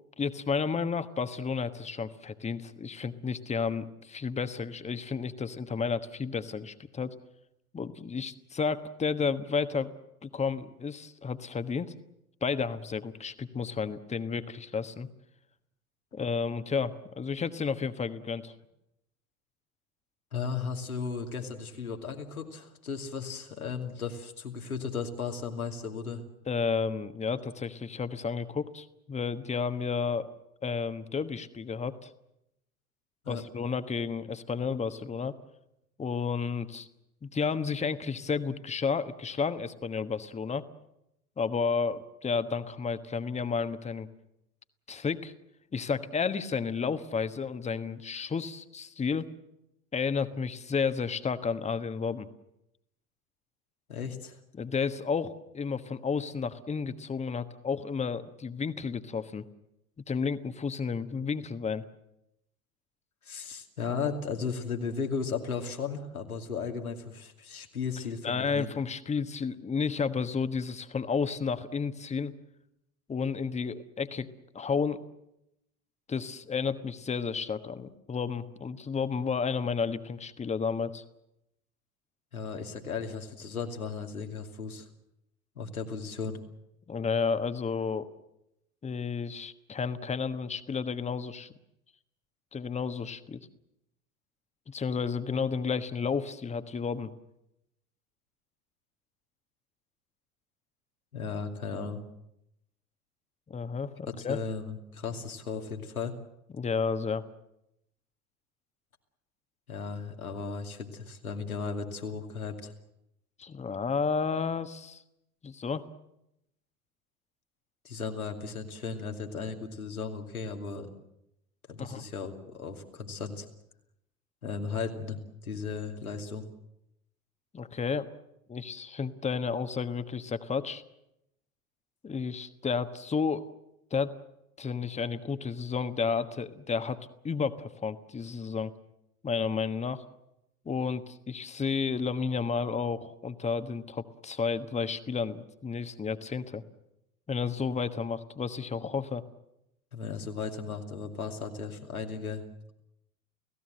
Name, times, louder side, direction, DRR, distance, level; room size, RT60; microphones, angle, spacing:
voice 1, 0.2-7.1 7.7-9.9 10.2-11.9 12.4-15.1 16.1-18.5 26.5-30.3 30.6-32.1 33.3-35.4 36.0-36.9 37.2-40.6 41.4-44.1 44.9-45.3 45.7-49.3 49.9-52.3 54.5-59.4 60.1-61.8 68.2-72.3 73.1-74.3 74.5-75.0 76.1-81.0 86.9-88.1 88.8-91.5 92.5-93.5 94.7-97.1 103.5-104.4 106.5-107.2 113.4-115.0 115.4-115.8 121.8-122.0 127.5-128.1 128.5-130.8 132.0-133.5 133.9-134.1 134.6-137.0 137.2-138.7 139.2-140.0 140.6-146.6 147.3-149.2, left 5 dB, 15° left, 11 dB, 1.3 m, -32 dB
voice 2, 20.3-26.2 33.2-33.4 53.9-54.4 63.2-68.7 82.3-84.9 85.6-86.4 101.1-102.0 104.1-106.1 109.7-112.7 117.8-120.9 121.7-123.5 124.4-126.5 149.9-152.4, left 5 dB, 80° left, 4 dB, 2.6 m, -36 dB
30.0 x 17.0 x 7.8 m, 0.84 s
figure-of-eight pair, 75°, 43 cm